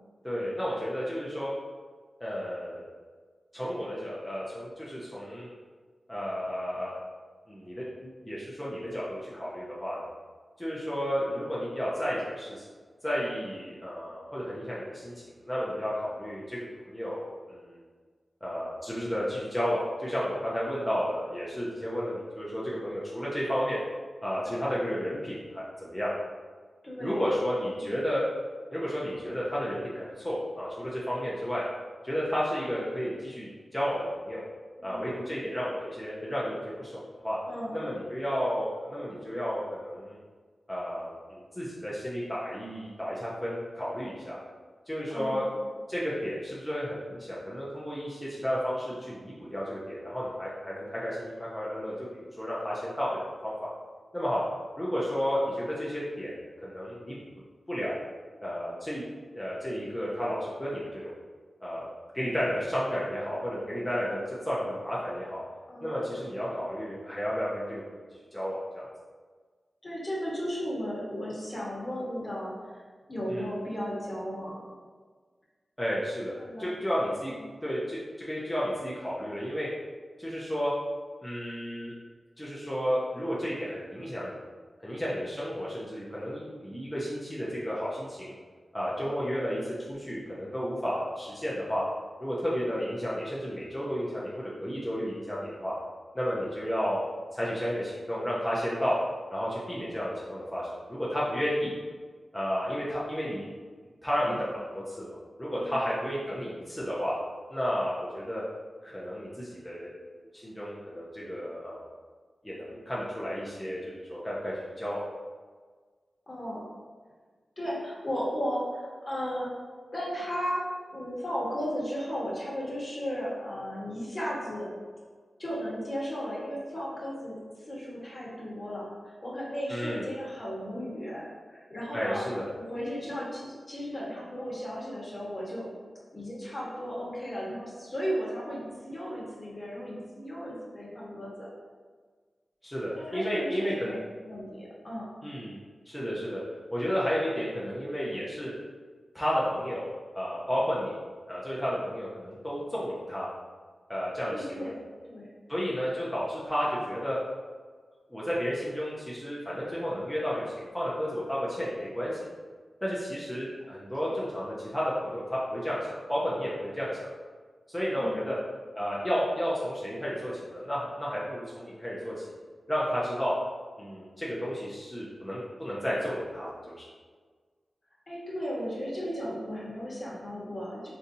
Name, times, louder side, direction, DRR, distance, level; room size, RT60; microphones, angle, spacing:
voice 1, 0.2-1.5 2.2-2.8 3.5-5.5 6.1-7.0 7.5-10.1 10.6-12.6 13.0-15.1 15.4-17.8 18.4-23.8 24.2-26.1 27.0-28.2 28.7-31.6 32.0-34.4 34.8-37.4 37.7-40.2 40.7-44.4 44.9-45.5 45.9-53.7 54.1-54.4 54.8-56.4 56.6-57.2 57.7-58.0 58.4-59.0 59.3-61.1 61.6-61.9 62.1-65.4 65.8-68.0 68.3-68.9 73.3-73.4 75.8-77.3 77.6-79.7 80.2-80.7 81.2-81.9 82.4-84.4 84.8-88.3 88.7-91.8 92.2-95.7 96.1-97.0 97.3-99.0 99.3-101.7 102.3-103.5 104.0-107.1 107.5-108.4 108.8-111.9 112.4-115.1 129.7-130.0 131.9-132.5 142.6-144.0 145.2-145.6 145.9-146.4 146.7-148.5 149.1-149.9 150.1-151.0 151.3-153.3 153.9-154.8 155.5-157.2 158.1-162.2 162.8-167.1 167.7-168.3 168.7-172.2 172.7-173.3 173.8-176.8, equal, 10° left, -8 dB, 0.7 m, -32 dB
voice 2, 26.8-27.2 27.7-27.9 34.8-35.0 37.5-37.7 45.1-45.6 65.7-65.9 69.8-72.8 73.1-74.7 76.4-76.7 77.3-77.4 88.9-89.2 104.2-104.4 105.5-105.8 116.3-116.7 117.6-119.5 119.9-120.6 120.9-124.7 125.4-132.3 132.6-135.7 136.1-141.5 142.9-144.0 144.3-145.1 154.2-154.7 155.1-155.3 163.9-164.1 167.9-168.2 178.1-180.9, equal, 45° left, -6 dB, 1.2 m, -35 dB
4.0 x 2.6 x 2.7 m, 1.5 s
cardioid pair, 50°, 0 cm